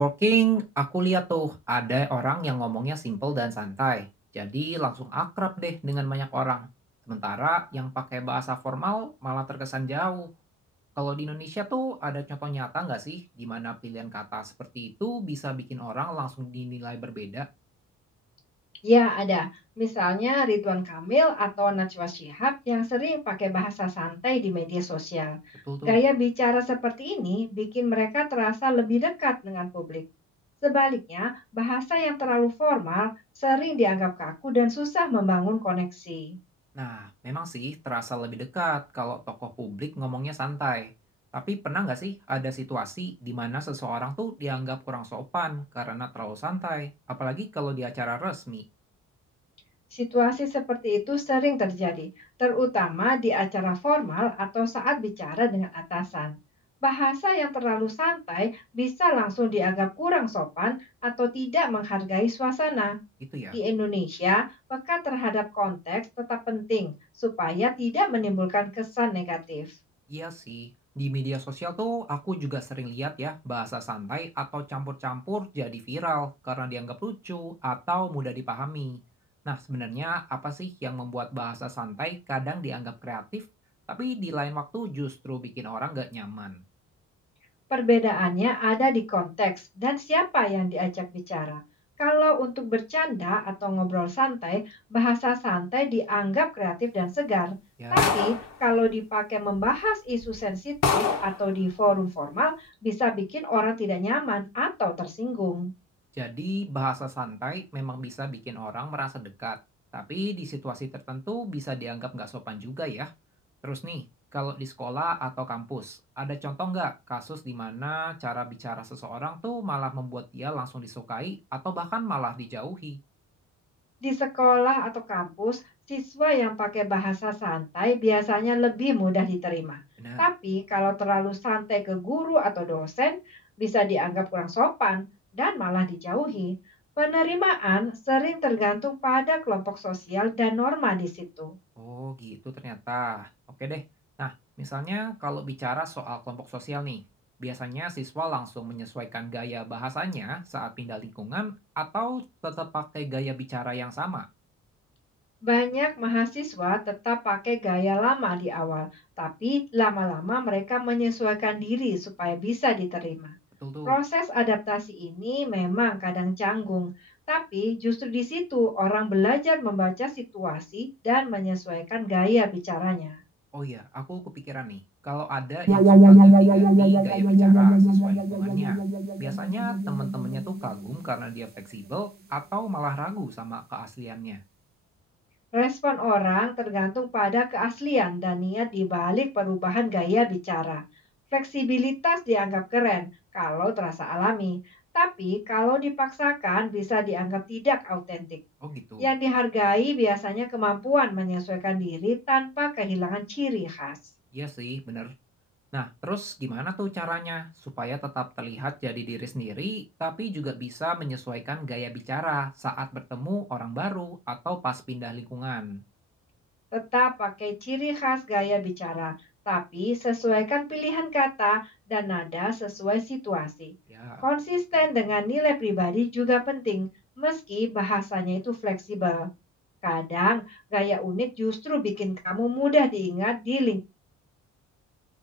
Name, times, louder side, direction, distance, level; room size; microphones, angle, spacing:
voice 1, 0.0-4.1 4.3-6.7 7.1-10.3 11.0-17.5 25.7-26.0 36.7-40.9 41.3-48.6 63.3-63.6 70.1-70.7 71.0-79.0 79.4-83.5 83.9-86.6 97.8-98.1 106.1-109.6 109.9-113.1 113.6-114.0 114.3-123.0 130.0-130.2 141.8-143.3 143.6-143.8 144.2-147.0 147.4-154.3 163.6-164.0 173.5-174.2 174.5-178.8 179.2-184.4 198.6-199.1 204.3-205.1 205.7-215.8 223.9-224.2, right 2 dB, 10° right, 0.8 m, -32 dB
voice 2, 18.8-19.5 19.8-25.4 25.8-30.0 30.6-33.1 33.4-36.4 49.9-52.1 52.4-56.4 56.8-60.8 61.0-63.0 63.5-64.4 64.7-66.0 66.5-66.9 67.2-69.7 87.7-91.6 92.0-97.5 97.9-98.3 98.6-105.7 124.0-125.6 125.9-129.8 130.2-133.2 133.6-135.0 135.3-136.5 137.0-141.1 141.4-141.5 155.4-156.8 157.0-158.9 159.2-163.3 163.8-166.9 167.3-170.1 170.3-173.2 185.5-190.8 191.3-193.1 193.3-194.6 194.9-198.3 199.0-204.0 216.7-219.1 219.5-221.6 221.9-223.7 224.2-226.9 227.2-229.3 229.8-233.8, left 2 dB, 20° left, 1.1 m, -25 dB
sound 1, 98.0-98.5 99.6-99.7 100.2-100.3 100.8-101.4, left 5 dB, 60° left, 0.9 m, -24 dB
sound 2, 175.7-180.6, right 1 dB, 35° right, 0.4 m, -18 dB
3.8 x 2.6 x 2.5 m
cardioid pair, 90°, 30 cm